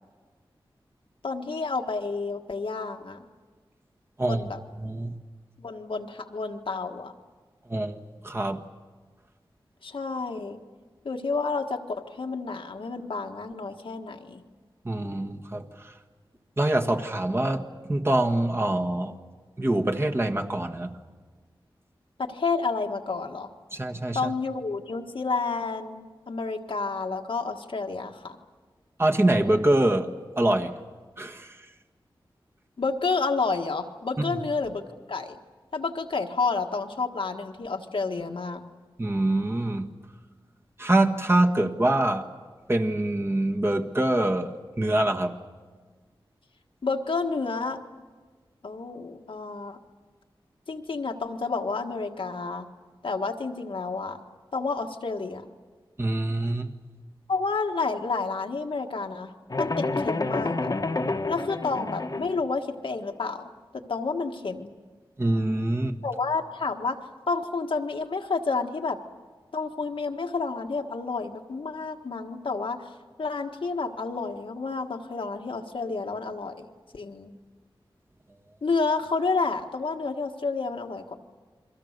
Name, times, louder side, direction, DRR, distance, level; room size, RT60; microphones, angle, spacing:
voice 1, 1.2-3.2 4.2-4.6 5.6-7.1 9.8-10.6 11.0-14.4 22.2-23.5 24.1-28.4 32.8-35.4 35.7-38.6 46.8-47.8 48.6-49.8 50.7-52.7 53.0-54.2 54.5-55.5 57.3-59.3 59.6-60.7 61.3-64.7 66.0-67.0 67.3-69.0 69.5-72.9 73.2-76.7 76.9-77.3 78.6-81.1, left 4 dB, 75° left, 3 dB, 1.6 m, -30 dB
voice 2, 4.8-5.1 7.7-8.6 14.8-15.9 16.6-19.1 19.6-20.9 23.7-24.3 29.0-30.1 30.4-30.7 31.2-31.6 34.2-34.4 39.0-39.9 40.8-42.2 42.7-45.3 56.0-56.7 65.2-66.0, right 1 dB, 25° right, 2 dB, 1.6 m, -25 dB
sound 1, 59.5-62.4, left 3 dB, 45° left, 1.3 m, -28 dB
29.5 x 22.5 x 6.7 m, 1.5 s
wide cardioid pair, 65°, 9 cm